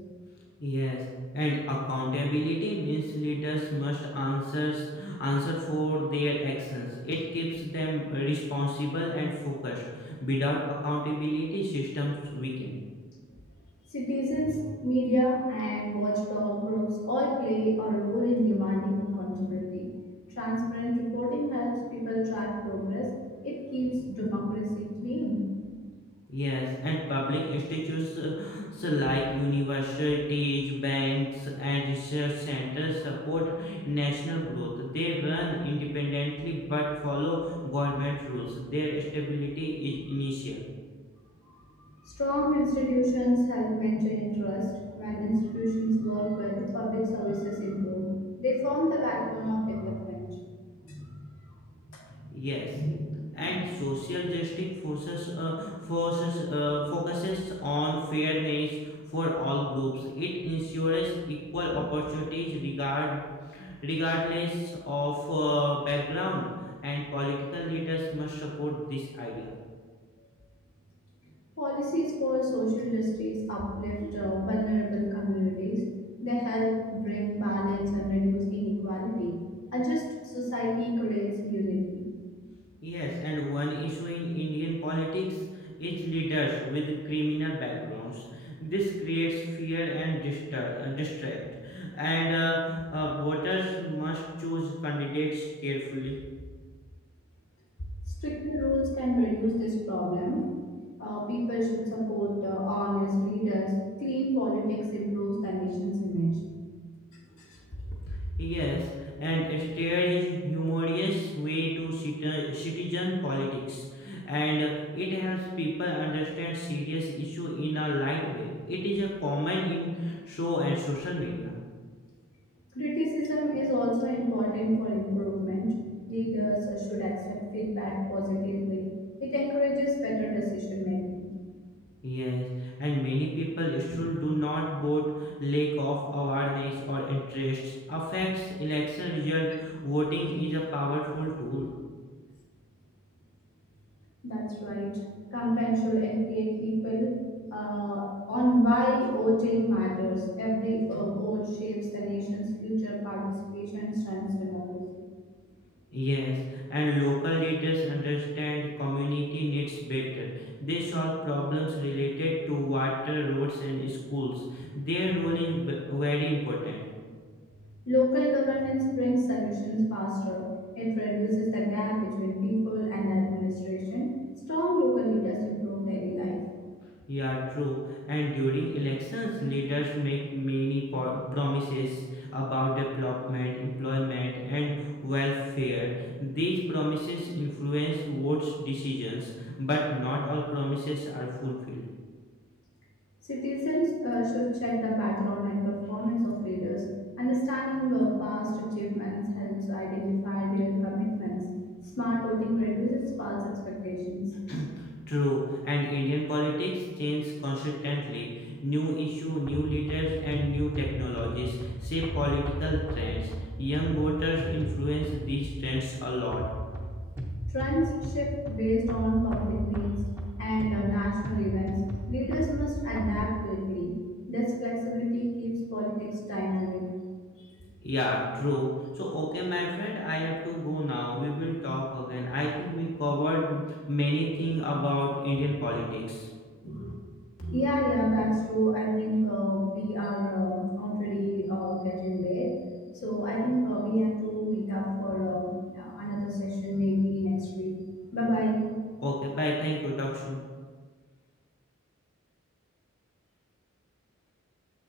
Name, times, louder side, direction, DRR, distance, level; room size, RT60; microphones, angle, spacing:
voice 1, 0.6-1.0 1.3-12.8 26.3-40.6 52.3-52.8 53.3-69.5 82.8-96.2 108.1-121.5 132.0-141.7 155.9-166.8 177.1-191.8 204.5-216.4 227.8-228.7 228.9-236.3 249.0-250.4, equal, 50° left, -3 dB, 0.8 m, -30 dB
voice 2, 13.9-19.9 20.4-23.1 23.4-25.4 42.0-50.4 50.9-51.1 51.9-52.3 52.7-53.6 71.6-75.8 76.2-79.4 79.7-82.1 98.2-100.5 101.0-106.6 122.7-125.8 126.1-128.9 129.2-131.3 133.9-134.0 144.2-145.0 145.3-147.2 147.5-155.0 167.9-170.5 170.7-174.1 174.5-176.4 180.9-181.0 193.3-196.9 197.2-201.5 202.0-204.3 217.5-220.0 220.4-221.8 222.1-223.9 224.3-226.8 236.6-236.9 237.4-242.5 243.0-247.8 248.1-248.6, equal, 90° left, -4 dB, 1.6 m, -29 dB
sound 1, 209.5-215.5 216.3-223.2, equal, 10° right, 0.6 m, -35 dB
7.6 x 6.3 x 2.7 m, 1.6 s
head